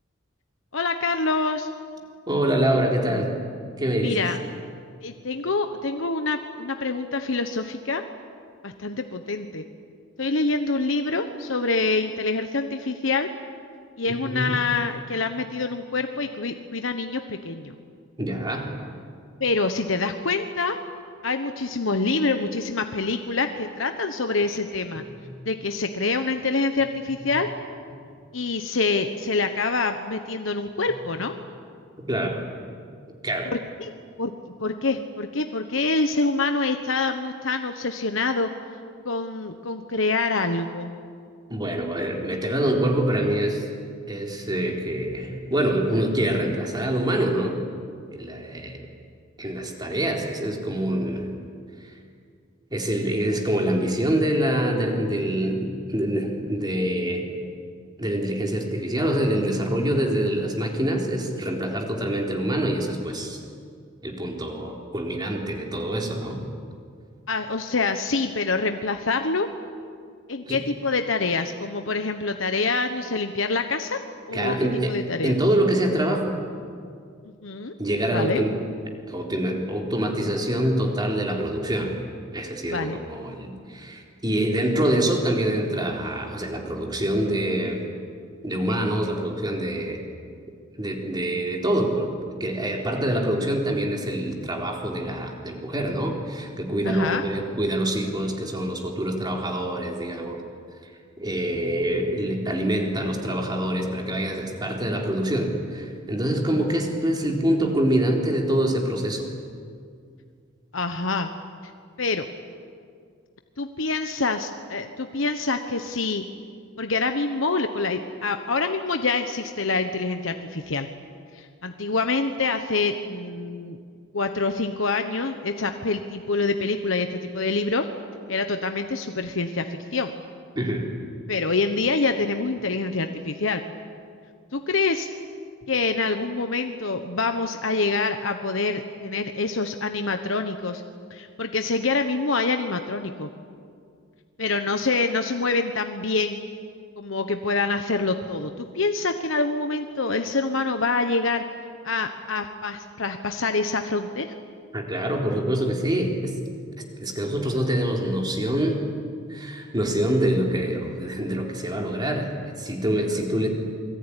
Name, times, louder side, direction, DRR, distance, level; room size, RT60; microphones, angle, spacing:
voice 1, 0.7-1.7 4.0-4.4 5.0-8.0 8.6-9.6 10.2-13.3 14.0-17.7 19.4-20.8 21.2-25.0 25.4-27.5 28.3-31.3 33.4-33.9 34.2-34.3 34.6-38.5 39.0-40.9 67.3-69.5 70.3-74.0 74.3-75.3 77.2-77.7 78.1-78.4 82.7-83.0 96.8-97.2 110.7-111.3 112.0-112.3 113.6-116.2 116.8-120.9 121.3-123.8 124.1-127.8 128.3-130.1 131.3-133.6 134.5-135.1 135.7-140.8 141.1-143.3 144.4-146.5 147.0-151.4 151.8-154.3, left 3 dB, 80° left, 7 dB, 1.2 m, -26 dB
voice 2, 2.3-3.4 3.8-4.2 14.1-14.6 18.2-18.7 25.2-25.3 32.0-32.4 33.2-33.5 41.5-43.6 44.1-47.6 48.1-48.8 49.4-51.4 51.8-51.9 52.7-57.3 58.0-63.4 64.0-66.4 70.4-70.6 74.3-74.9 75.2-76.4 77.8-78.5 79.1-82.0 82.3-87.9 88.4-90.0 90.8-92.1 92.4-100.4 101.2-109.3 130.6-130.9 154.7-156.4 157.0-158.8 159.3-163.5, right 1 dB, 20° right, 1 dB, 3.9 m, -25 dB
28.0 x 21.5 x 9.9 m, 2.2 s
head